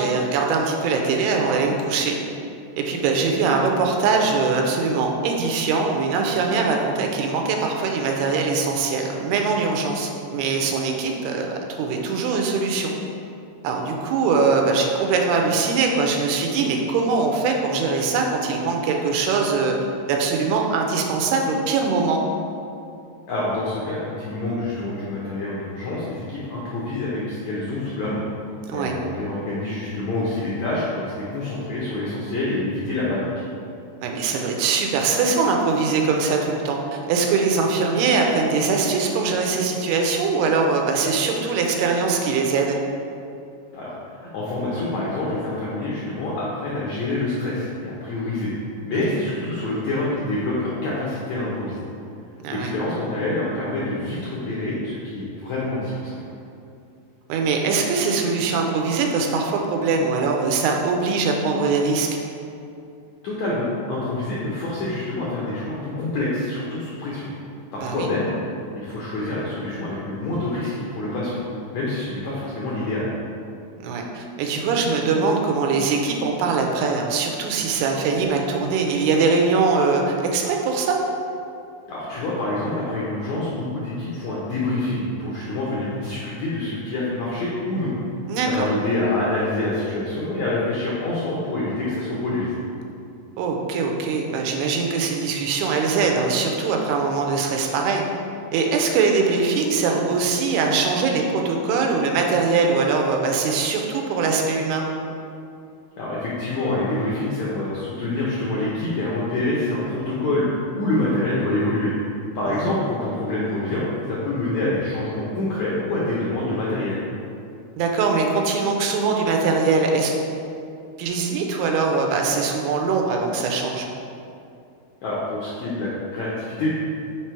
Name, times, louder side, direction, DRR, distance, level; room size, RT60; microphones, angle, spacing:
voice 1, 0.0-2.2 2.8-12.9 13.6-19.8 20.1-22.2 28.7-28.9 34.0-42.8 48.9-49.2 52.4-52.7 57.3-62.1 67.8-68.1 73.8-81.0 88.3-88.7 93.4-98.0 98.5-104.8 112.5-112.7 117.8-120.1 121.0-123.9, right 4 dB, 90° right, 1 dB, 2.7 m, -22 dB
voice 2, 23.3-28.2 28.7-33.3 43.7-43.9 44.2-48.5 48.8-51.8 52.5-56.1 63.2-67.2 67.7-68.3 68.8-71.4 71.7-73.1 81.9-87.9 88.4-92.5 106.0-110.4 110.8-111.9 112.3-117.0 125.0-126.7, left 2 dB, 80° left, -6 dB, 1.6 m, -26 dB
6.5 x 4.6 x 4.5 m, 2.6 s
omnidirectional pair, 4.5 m